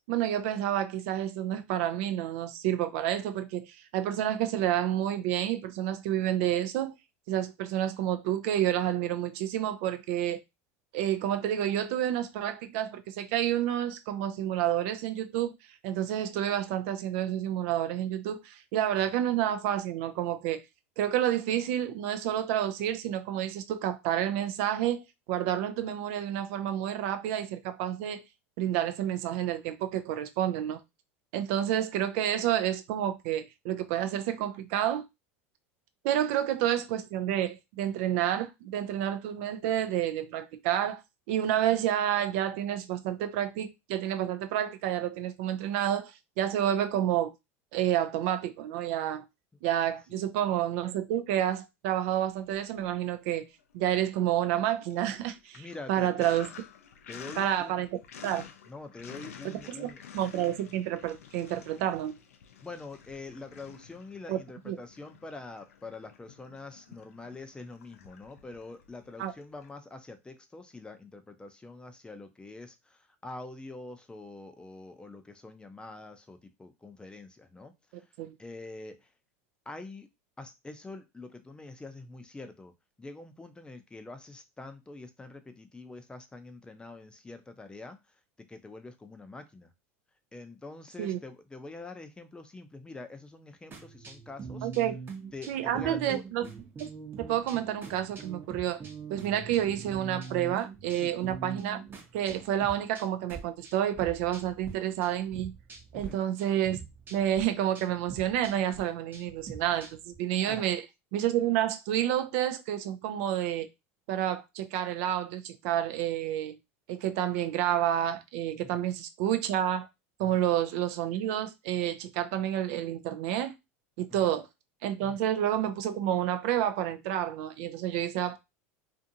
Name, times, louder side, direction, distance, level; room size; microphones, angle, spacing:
voice 1, 0.1-6.9 7.3-10.4 10.9-15.5 15.8-20.6 21.0-25.0 25.3-28.2 28.6-30.8 31.3-35.0 36.0-41.0 41.3-47.3 47.7-49.2 49.6-53.5 53.7-55.6 55.9-56.5 57.4-57.9 58.2-58.4 59.4-62.1 64.3-64.4 64.7-64.8 69.2-69.3 78.2-78.3 91.0-91.2 94.6-95.0 95.5-96.4 96.8-96.9 97.2-98.8 99.1-101.8 102.1-105.5 105.9-106.8 107.1-110.8 111.1-113.7 114.1-116.6 116.9-119.9 120.2-123.5 124.0-124.5 124.8-128.4, right 11 dB, 65° right, 0.4 m, -29 dB
Sink (filling or washing), 52.4-53.3 53.6-69.7, left 8 dB, 90° left, 0.4 m, -51 dB
voice 2, 55.5-56.3 57.1-57.9 58.6-60.0 62.6-78.1 78.4-79.1 79.7-80.1 80.4-82.7 83.0-89.7 90.3-94.7 95.3-96.3 101.0-101.1 105.9-106.2 110.5-110.7 118.7-118.8 120.2-120.4 124.1-124.3 125.0-125.2, left 3 dB, 10° left, 0.5 m, -45 dB
sound 1, 93.7-104.7 105.0-106.1 106.4-110.2, right 5 dB, 30° right, 0.8 m, -43 dB
2.5 x 2.5 x 2.7 m
hypercardioid pair, 95°, 8 cm